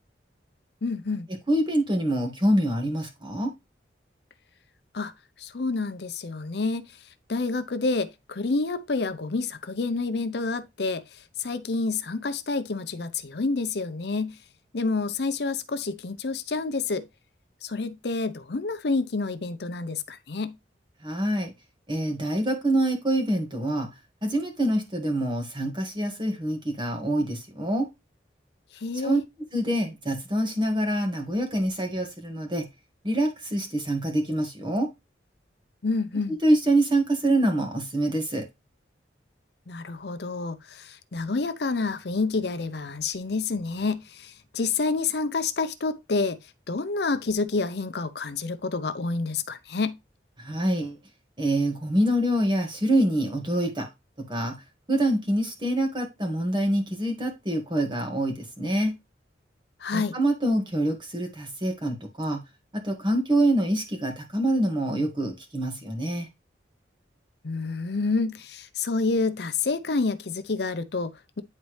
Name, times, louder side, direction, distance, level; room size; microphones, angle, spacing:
voice 1, 0.8-1.3 4.9-5.1 5.4-6.8 7.3-14.4 14.7-17.1 17.6-20.5 28.7-29.2 35.8-36.4 39.7-46.4 46.7-50.0 59.8-60.1 67.4-71.4, left 3 dB, 65° left, 0.6 m, -28 dB
voice 2, 1.5-3.5 21.0-21.5 21.9-23.9 24.2-27.9 29.0-29.2 29.5-32.7 33.0-34.9 36.4-38.5 50.4-51.0 51.4-53.9 54.2-54.5 54.9-58.9 59.9-62.4 62.7-66.3, right 1 dB, 25° right, 1.7 m, -25 dB
9.7 x 4.1 x 3.2 m
head